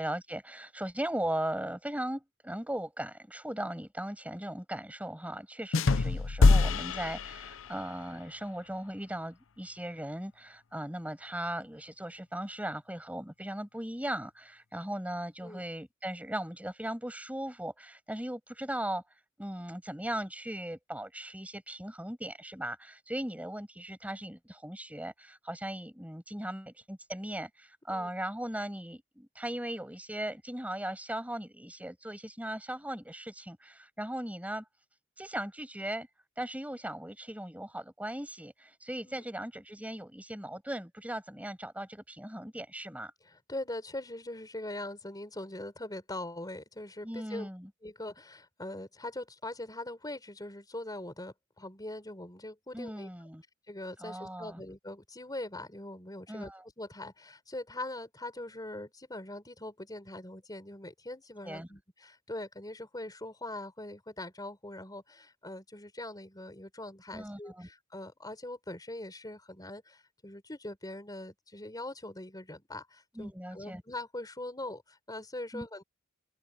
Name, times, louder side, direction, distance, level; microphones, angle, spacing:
voice 1, 0.0-34.6 35.2-36.1 36.4-43.1 47.0-47.7 52.7-53.4 54.0-54.6 56.3-56.6 61.4-61.7 67.1-67.7 73.2-73.8 75.5-75.7, right 1 dB, 5° right, 7.5 m, -38 dB
Ba-dum tss, 5.7-7.9, left 3 dB, 70° left, 0.7 m, -24 dB
voice 2, 43.3-47.5 47.8-53.1 53.7-56.5 56.8-75.8, left 1 dB, 20° left, 4.8 m, -42 dB
head